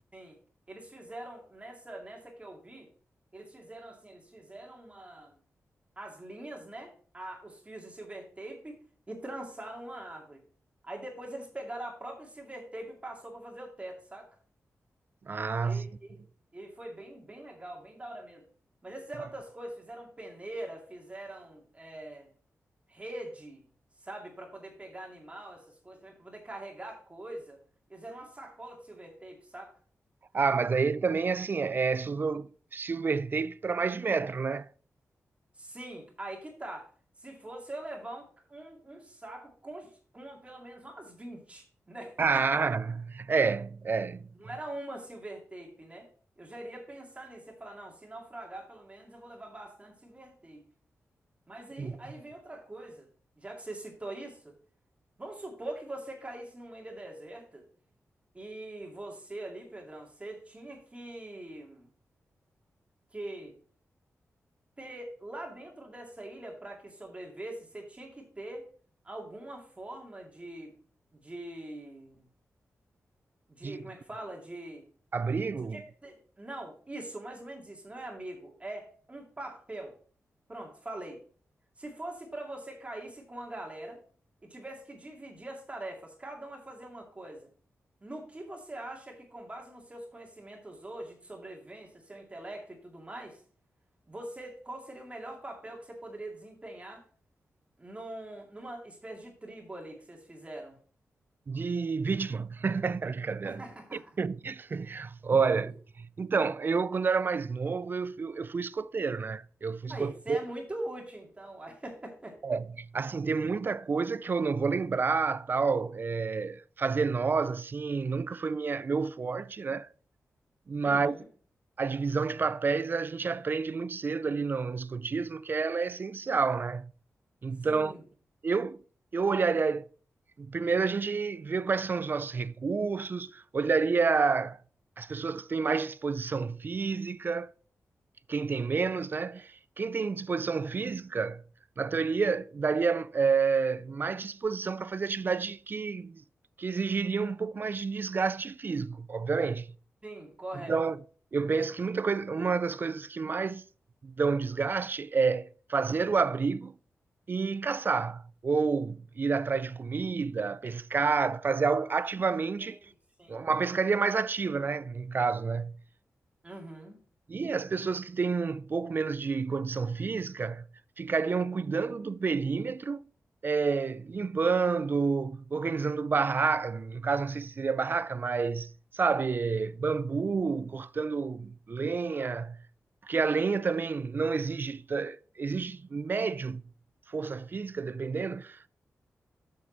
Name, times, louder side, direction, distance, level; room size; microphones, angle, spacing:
voice 1, 0.7-2.9 3.3-5.4 6.0-8.8 9.1-10.4 10.8-14.3 15.6-16.2 16.5-18.5 18.8-22.3 22.9-23.6 24.0-27.6 27.9-29.7 35.6-36.9 37.2-42.6 44.4-46.1 46.4-50.6 51.5-53.1 53.4-54.5 55.2-57.6 58.3-61.9 63.1-63.5 64.8-68.7 69.0-70.8 71.1-72.3 73.5-74.8 75.7-79.9 80.5-81.2 81.8-84.0 84.4-87.5 88.0-93.4 94.1-97.0 97.8-100.8 103.4-104.2 109.9-112.4 120.8-121.2 127.6-128.0 150.0-150.8 162.6-162.8 163.2-163.5 166.4-167.0, right 1 dB, 25° right, 2.2 m, -43 dB
voice 2, 15.3-15.9 30.3-34.7 42.2-44.3 51.8-51.9 73.6-73.8 75.1-75.8 101.5-103.6 103.9-110.4 112.4-119.9 120.7-121.2 121.8-126.9 127.4-127.9 128.4-128.8 129.1-129.9 130.4-134.6 135.0-137.5 138.3-141.4 141.8-146.2 146.6-149.7 150.5-151.0 151.3-153.6 154.0-156.7 157.3-162.8 163.3-165.8 167.3-170.7 171.0-173.1 173.4-182.6 183.0-186.6 187.1-188.7, right 5 dB, 40° right, 0.3 m, -29 dB
7.6 x 6.4 x 4.4 m
wide cardioid pair, 95°, 5 cm